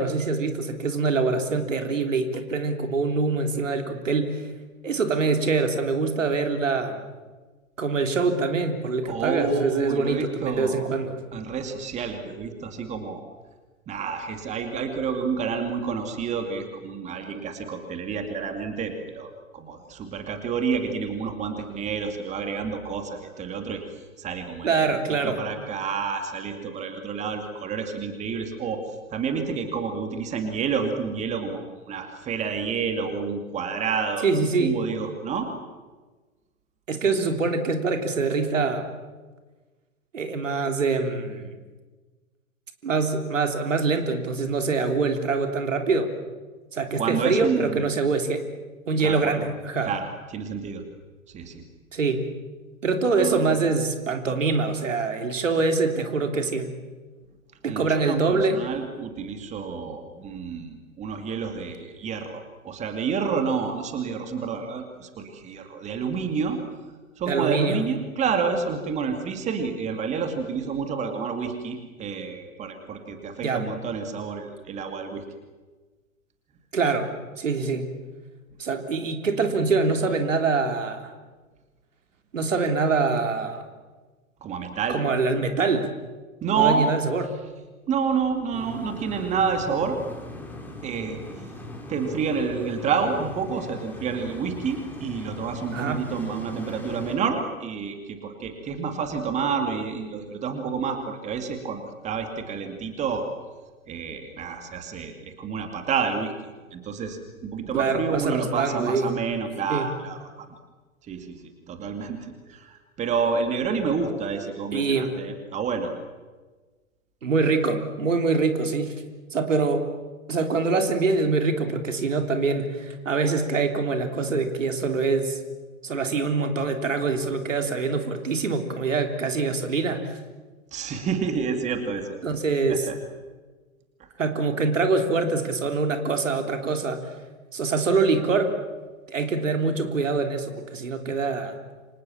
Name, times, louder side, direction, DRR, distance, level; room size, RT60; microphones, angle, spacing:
voice 1, 0.0-4.5 4.8-7.0 7.8-11.2 24.6-25.4 34.2-34.8 36.9-38.9 40.1-41.6 42.8-46.1 46.7-48.4 48.9-49.9 51.9-52.3 52.8-56.7 57.6-58.6 67.3-67.8 73.4-73.7 76.7-77.1 77.4-77.9 78.6-81.0 82.3-83.6 84.9-85.9 86.5-87.3 95.7-96.0 107.7-109.1 109.7-109.9 114.7-115.1 117.2-118.9 119.3-119.9 120.3-125.4 125.8-130.0 132.2-132.9 134.2-137.1 137.5-138.5 139.1-141.5, right 4 dB, 65° right, 6 dB, 3.5 m, -24 dB
voice 2, 9.0-10.9 11.3-13.2 13.9-23.8 24.2-28.8 29.1-34.3 34.6-35.5 47.0-47.9 49.0-49.4 49.8-50.8 51.3-51.6 53.2-53.6 57.6-66.6 67.2-75.2 84.4-85.0 86.4-86.8 87.9-90.0 90.8-91.2 91.9-103.3 103.9-106.3 106.7-110.5 111.1-111.4 111.7-115.9 130.7-132.2 132.7-133.0, right 5 dB, 15° right, 6 dB, 2.6 m, -29 dB
sound 1, 88.5-97.2, left 1 dB, 5° left, 3.4 m, -40 dB
28.5 x 26.0 x 7.4 m, 1.3 s
figure-of-eight pair, 115°, 41 cm